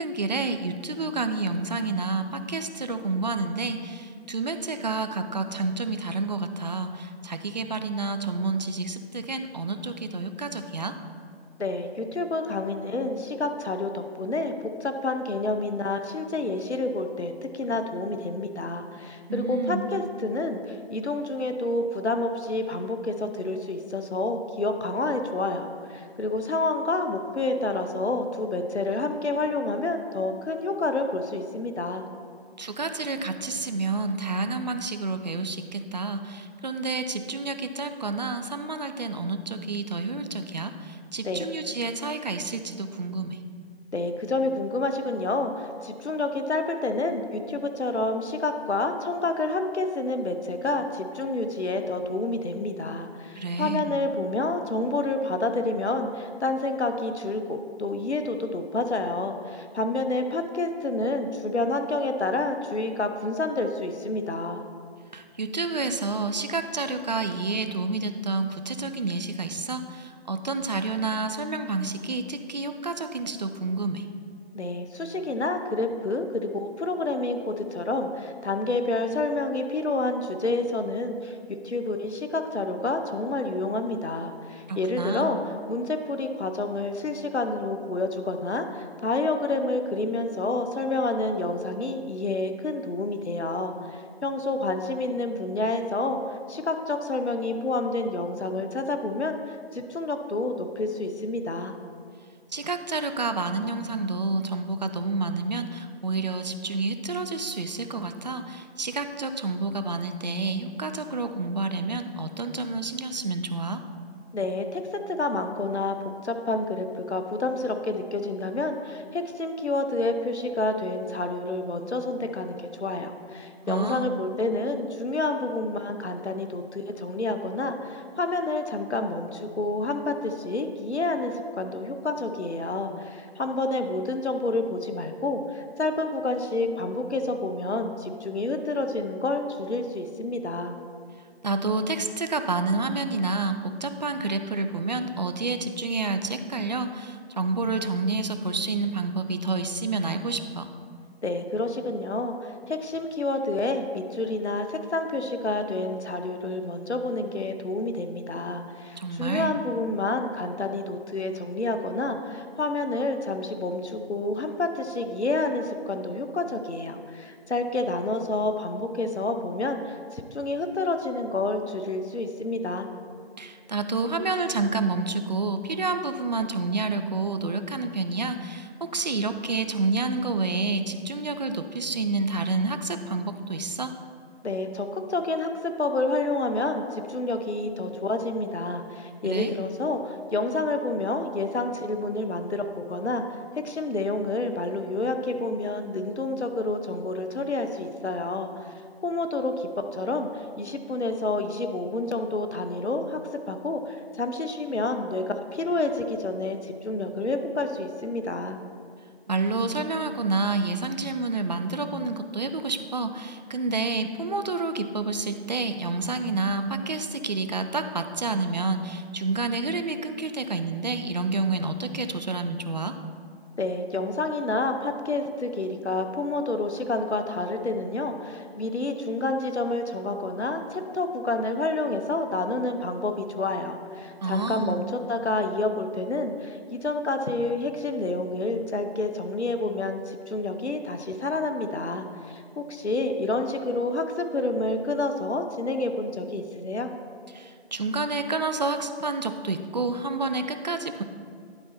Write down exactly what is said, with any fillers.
퇴근길에 유튜브 강의 영상이나 팟캐스트로 공부하는데 두 매체가 각각 장점이 다른 것 같아. 자기계발이나 전문 지식 습득엔 어느 쪽이 더 효과적이야? 네, 유튜브 강의는 시각 자료 덕분에 복잡한 개념이나 실제 예시를 볼 때 특히나 도움이 됩니다. 그리고 음, 팟캐스트는 이동 중에도 부담 없이 반복해서 들을 수 있어서 기억 강화에 좋아요. 그리고 상황과 목표에 따라서 두 매체를 함께 활용하면 더 큰 효과를 볼 수 있습니다. 두 가지를 같이 쓰면 다양한 방식으로 배울 수 있겠다. 그런데 집중력이 짧거나 산만할 땐 어느 쪽이 더 효율적이야? 집중 네. 유지에 차이가 있을지도 궁금해. 네, 그 점이 궁금하시군요. 집중력이 짧을 때는 유튜브처럼 시각과 청각을 함께 쓰는 매체가 집중 유지에 더 도움이 됩니다. 그래. 화면을 보며 정보를 받아들이면 딴 생각이 줄고 또 이해도도 높아져요. 반면에 팟캐스트는 주변 환경에 따라 주의가 분산될 수 있습니다. 유튜브에서 시각 자료가 이해에 도움이 됐던 구체적인 예시가 있어? 어떤 자료나 설명 방식이 특히 효과적인지도 궁금해. 네, 수식이나 그래프, 그리고 프로그래밍 코드처럼 단계별 설명이 필요한 주제에서는 유튜브의 시각 자료가 정말 유용합니다. 예를 그렇구나. 들어, 문제풀이 과정을 실시간으로 보여주거나 다이어그램을 그리면서 설명하는 영상이 이해에 큰 도움이 돼요. 평소 관심 있는 분야에서 시각적 설명이 포함된 영상을 찾아보면 집중력도 높일 수 있습니다. 시각 자료가 많은 영상도 정보가 너무 많으면 오히려 집중이 흐트러질 수 있을 것 같아. 시각적 정보가 많을 때 효과적으로 공부하려면 어떤 점을 신경 쓰면 좋아? 네, 텍스트가 많거나 복잡한 그래프가 부담스럽게 느껴진다면 핵심 키워드의 표시가 된 자료를 먼저 선택하는 게 좋아요. 영상을 볼 아, 때는 중요한 부분만 간단히 노트에 정리하거나 화면을 잠깐 멈추고 한 파트씩 이해하는 습관도 효과적이에요. 한 번에 모든 정보를 보지 말고 짧은 구간씩 반복해서 보면 집중이 흐트러지는 걸 줄일 수 있습니다. 나도 텍스트가 많은 화면이나 복잡한 그래프를 보면 어디에 집중해야 할지 헷갈려. 정보를 정리해서 볼 수 있는 방법이 더 있으면 알고 싶어. 네, 그러시군요. 핵심 키워드에 밑줄이나 색상 표시가 된 자료를 먼저 보는 게 도움이 됩니다. 중요한 정말? 부분만 간단히 노트에 정리하거나 화면을 잠시 멈추고 한 파트씩 이해하는 습관도 효과적이에요. 짧게 나눠서 반복해서 보면 집중이 흐트러지는 걸 줄일 수 있습니다. 나도 화면을 잠깐 멈추고 필요한 부분만 정리하려고 노력하는 편이야. 혹시 이렇게 정리하는 거 외에 집중력을 높일 수 있는 다른 학습 방법도 있어? 네, 적극적인 학습법을 활용하면 집중력이 더 좋아집니다. 예를 그래? 들어서 영상을 보며 예상 질문을 만들어 보거나 핵심 내용을 말로 요약해 보면 능동적으로 정보를 처리할 수 있어요. 포모도로 기법처럼 이십 분에서 이십오 분 정도 단위로 학습하고 잠시 쉬면 뇌가 피로해지기 전에 집중력을 회복할 수 있습니다. 말로 설명하거나 예상 질문을 만들어 보는 것도 해보고 싶어. 근데 포모도로 기법을 쓸 때 영상이나 팟캐스트 길이가 딱 맞지 않으면 중간에 흐름이 끊길 때가 있는데 이런 경우엔 어떻게 조절하면 좋아? 네, 영상이나 팟캐스트 길이가 포모도로 시간과 다를 때는요, 미리 중간 지점을 정하거나 챕터 구간을 활용해서 나누는 방법이 좋아요. 잠깐 아, 멈췄다가 이어볼 때는 이전까지의 핵심 내용을 짧게 정리해보면 집중력이 다시 살아납니다. 혹시 이런 식으로 학습 흐름을 끊어서 진행해 본 적이 있으세요? 중간에 끊어서 학습한 적도 있고 한 번에 끝까지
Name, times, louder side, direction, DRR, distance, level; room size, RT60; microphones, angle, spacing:
voice 1, 0.0-11.0 19.3-19.9 32.6-43.4 53.4-53.8 65.1-74.1 84.7-85.3 102.5-113.8 123.6-124.2 141.4-150.7 159.0-159.5 173.4-183.9 189.2-189.5 209.3-222.9 234.2-234.8 247.3-251.0, right 3 dB, 45° right, 8 dB, 0.4 m, -29 dB
voice 2, 11.6-32.1 41.2-41.5 43.9-64.6 74.5-81.4 81.6-85.4 85.7-101.7 114.3-116.0 116.2-140.8 151.2-172.9 184.4-193.2 193.6-198.5 199.0-203.2 203.5-208.6 223.6-246.9, left 2 dB, 85° left, 7 dB, 0.8 m, -29 dB
11.0 x 4.1 x 4.2 m, 2.2 s
figure-of-eight pair, 145°, 33 cm